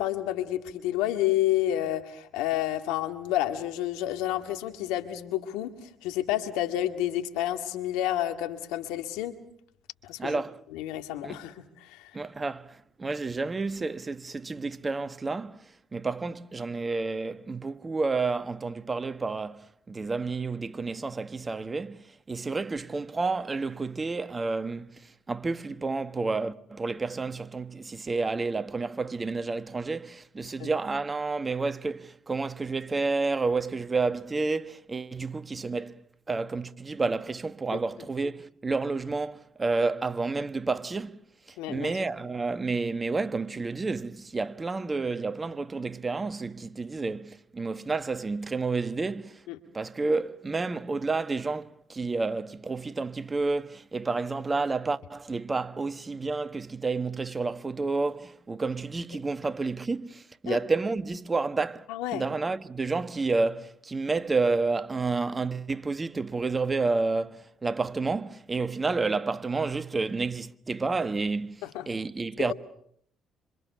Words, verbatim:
par exemple avec les prix des loyers. euh, euh, Enfin, voilà, je- je- je- j'ai l'impression qu'ils abusent beaucoup. Je sais pas si tu as déjà eu des expériences similaires euh, comme, comme celle-ci, parce que j'en Alors, ai eu récemment. moi, ah, moi, j'ai jamais eu ce, ce- ce type d'expérience-là, mais par contre, j'en ai beaucoup euh, entendu parler par euh, des amis ou des connaissances à qui ça arrivait. Et c'est vrai que je comprends le côté euh, un peu flippant pour, euh, pour les personnes, surtout si c'est allez, la première fois qu'ils déménagent à l'étranger, de se dire, ah non, mais où est-ce que, comment est-ce que je vais faire, où est-ce que je vais habiter, et du coup, qui se mettent, euh, comme tu dis, bah, la pression pour avoir trouvé leur logement euh, avant même de partir. Mais bien Mais, sûr. euh, mais, mais ouais, comme tu le dis, il y a plein de, il y a plein de retours d'expérience qui te disent, eh, mais au final, ça, c'est une très mauvaise idée. Mm. Parce que même au-delà des gens qui, euh, qui profitent un petit peu, et par exemple, là, l'appart, il n'est pas aussi bien que ce qu'ils t'avaient montré sur leurs photos, ou comme tu dis, qui gonflent un peu les prix, il y a tellement d'histoires d'ac- Ah ouais. d'arnaques, de gens qui, euh, qui mettent euh, un, un dépôt pour réserver euh, l'appartement, et au final, euh, l'appartement juste euh, n'existait pas, et, et, et ils perdent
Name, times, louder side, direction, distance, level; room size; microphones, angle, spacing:
voice 1, 0.0-9.3 10.0-10.4 10.7-12.1 30.6-30.7 41.6-41.9 49.5-49.6 60.5-60.6 61.9-62.2 71.6-71.9 72.4-72.5, left 13 dB, 85° left, 1.9 m, -30 dB
voice 2, 10.2-10.6 11.2-11.4 12.1-36.0 36.3-41.3 41.7-49.5 49.7-61.8 62.1-72.5, right 3 dB, 30° right, 1.4 m, -30 dB
27.5 x 26.0 x 6.9 m
hypercardioid pair, 55°, 0 cm